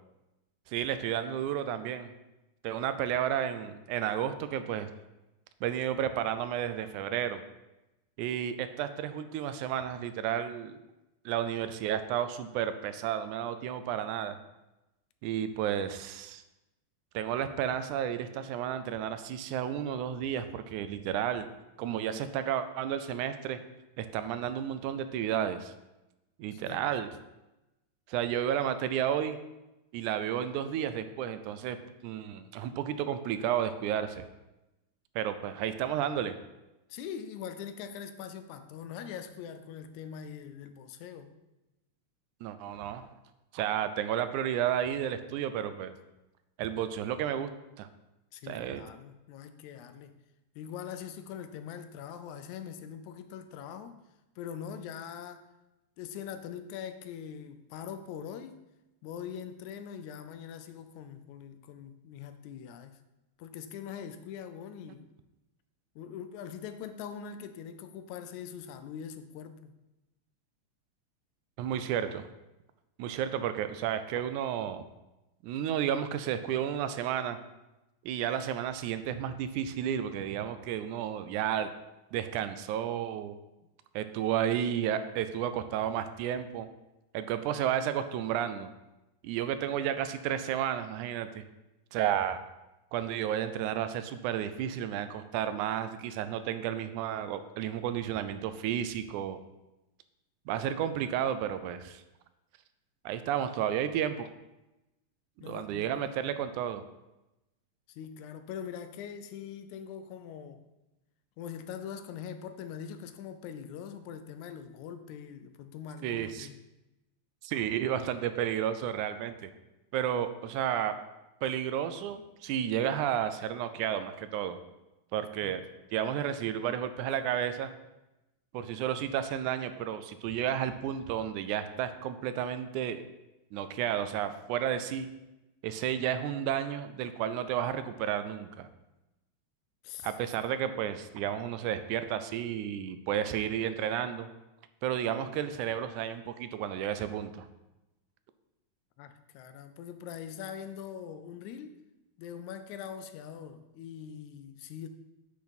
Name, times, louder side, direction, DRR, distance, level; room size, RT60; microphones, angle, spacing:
voice 1, 0.7-2.1 2.6-4.9 5.6-7.4 8.2-10.8 11.3-14.4 15.2-16.4 17.1-21.5 21.8-23.6 24.0-25.7 26.4-27.1 28.1-29.4 29.9-31.8 32.0-34.2 35.2-36.3 42.4-43.1 43.5-45.9 46.6-47.5 47.8-47.9 48.4-48.9 71.6-72.3 73.0-74.8 75.4-77.4 78.1-81.7 82.1-83.4 84.0-86.7 87.1-88.7 89.2-91.4 91.9-92.4 92.9-99.4 100.5-102.0 103.1-104.3 105.4-106.8 116.0-116.5 117.4-119.5 119.9-121.0 121.4-124.6 125.1-125.6 125.9-127.7 128.5-133.0 133.5-135.1 135.6-138.7 140.0-144.3 144.8-147.5, right 10 dB, 85° right, 11 dB, 2.0 m, -32 dB
voice 2, 26.5-26.8 36.9-41.3 48.3-50.2 50.6-54.0 54.4-55.5 56.0-58.6 59.0-63.0 63.4-65.1 66.0-69.7 105.4-106.3 107.9-110.6 111.4-116.6 125.4-125.6 139.8-140.1 149.0-151.8 152.2-154.9, left 8 dB, 80° left, 10 dB, 2.0 m, -42 dB
8.4 x 6.3 x 4.1 m, 0.98 s
omnidirectional pair, 3.4 m